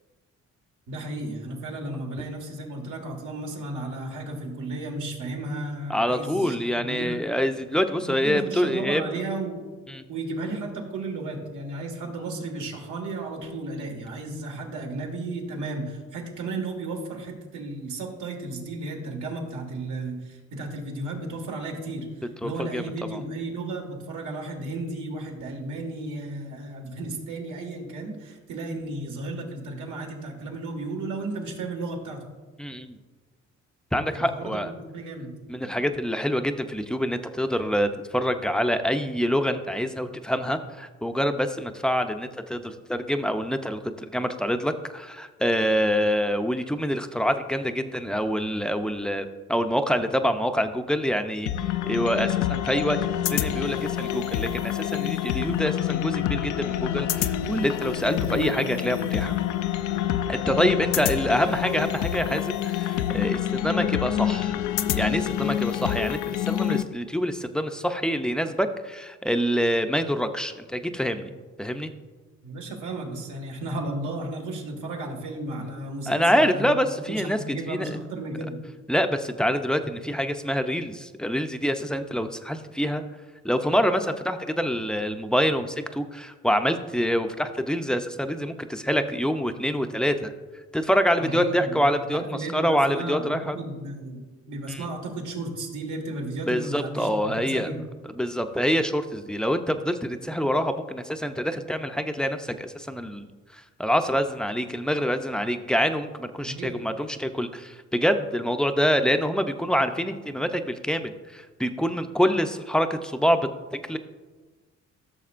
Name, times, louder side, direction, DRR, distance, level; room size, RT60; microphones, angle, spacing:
voice 1, 0.9-7.2 8.0-9.6 10.1-32.3 34.1-35.3 72.4-76.7 77.1-78.6 91.2-97.8 106.4-106.8, right 2 dB, 80° right, 1 dB, 1.8 m, -34 dB
voice 2, 5.9-9.0 9.9-10.0 22.4-22.8 23.1-23.2 32.6-33.0 33.9-34.7 35.5-51.5 51.9-59.3 60.3-64.5 65.0-71.3 71.6-71.9 76.1-77.4 77.7-77.9 78.9-83.0 83.4-90.3 90.7-93.6 94.7-94.9 96.5-97.7 98.1-103.3 103.5-113.4 113.7-114.0, equal, 5° left, 7 dB, 0.5 m, -26 dB
sound 1, 51.5-66.8, left 11 dB, 80° left, 0.5 m, -27 dB
13.5 x 6.5 x 2.5 m, 1.3 s
cardioid pair, 90°, 30 cm